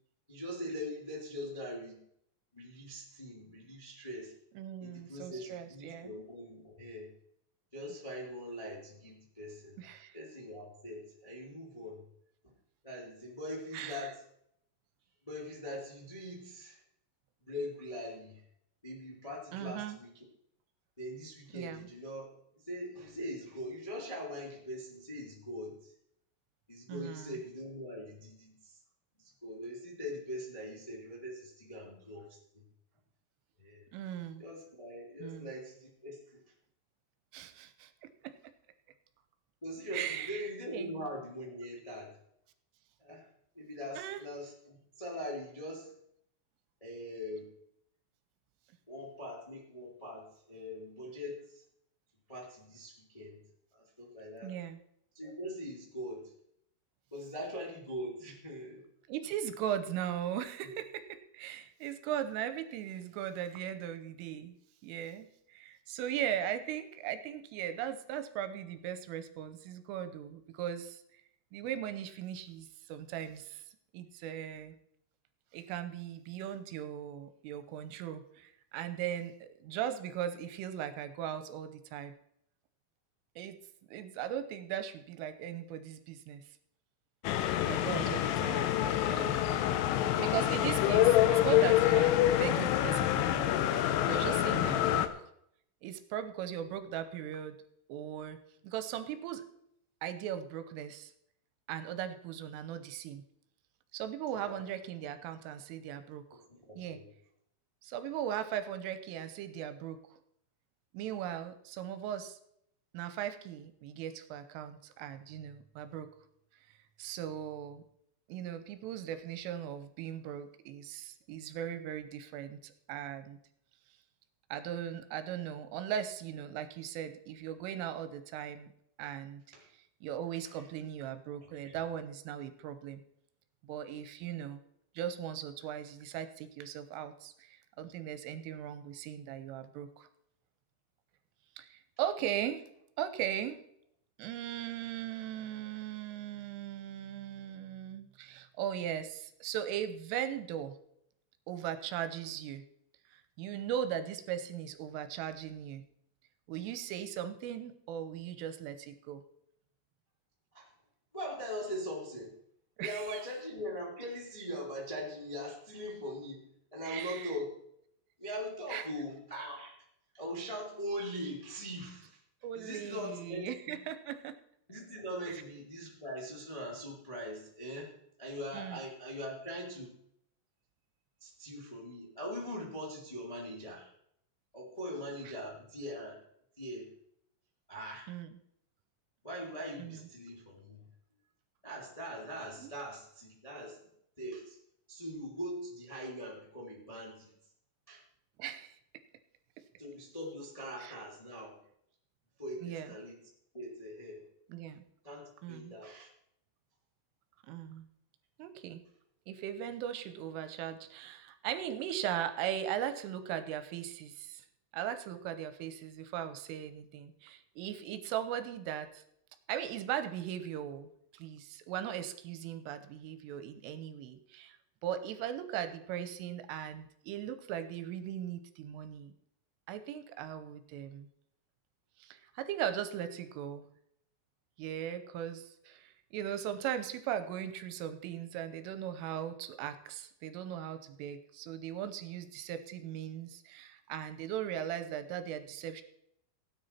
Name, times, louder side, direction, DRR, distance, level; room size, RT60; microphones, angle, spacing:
voice 1, 0.3-2.0 2.5-4.3 4.8-7.1 7.7-9.8 10.1-12.0 12.4-12.5 12.8-14.2 15.2-16.8 17.5-18.4 18.8-20.1 21.0-22.3 22.7-25.9 26.7-28.7 29.2-32.4 33.6-33.8 34.4-36.4 39.6-42.1 43.0-43.3 43.5-45.9 46.8-47.5 48.9-51.6 52.3-53.4 53.7-54.5 55.1-56.3 57.1-58.8 60.6-60.7 104.3-104.6 106.3-107.0 129.5-129.6 130.5-130.6 131.5-131.8 160.5-160.7 161.1-162.3 162.8-166.4 166.7-167.6 168.2-169.7 170.1-172.2 172.5-173.7 174.7-177.9 178.2-179.9 181.2-183.9 184.5-186.2 186.6-186.9 187.7-188.1 189.2-190.8 191.6-193.9 194.2-194.6 194.9-197.3 197.9-198.0 199.8-201.6 202.4-203.2 203.5-204.2 205.0-206.1, equal, 45° left, -2 dB, 0.4 m, -42 dB
voice 2, 4.6-6.2 9.8-10.2 13.7-14.1 19.5-20.0 21.5-21.9 26.9-27.4 33.9-34.5 35.2-35.5 37.3-38.3 39.9-40.5 40.7-41.1 44.0-44.2 54.4-54.8 59.1-64.6 64.8-71.0 71.5-73.6 73.9-74.8 75.5-82.1 83.4-83.6 83.9-86.4 87.7-89.4 90.2-95.3 95.8-97.6 97.9-99.4 100.0-101.1 101.7-103.2 103.9-106.4 106.8-107.0 107.8-110.2 110.9-112.4 112.9-116.1 116.7-117.8 118.3-123.4 124.5-128.7 129.0-129.4 130.0-133.0 133.6-134.6 134.9-140.1 141.6-142.6 143.0-143.6 144.2-150.8 151.5-152.6 153.1-155.8 156.5-159.2 162.8-163.2 166.8-167.4 168.7-168.9 172.4-174.4 175.3-175.4 178.5-178.8 185.2-185.3 188.1-188.4 189.8-190.1 192.6-192.7 198.4-198.8 200.8-201.0 202.6-202.9 204.5-204.8 205.4-205.7 207.4-207.9 208.4-208.8 209.3-214.5 214.7-219.0 219.5-220.9 221.1-224.6 224.8-229.1 229.7-231.1 232.0-233.7 234.6-245.8, right 10 dB, 85° right, 11 dB, 3.4 m, -38 dB
sound 1, 87.2-95.1, left 12 dB, 80° left, 3.3 m, -27 dB
16.5 x 9.5 x 4.3 m, 0.72 s
omnidirectional pair, 5.8 m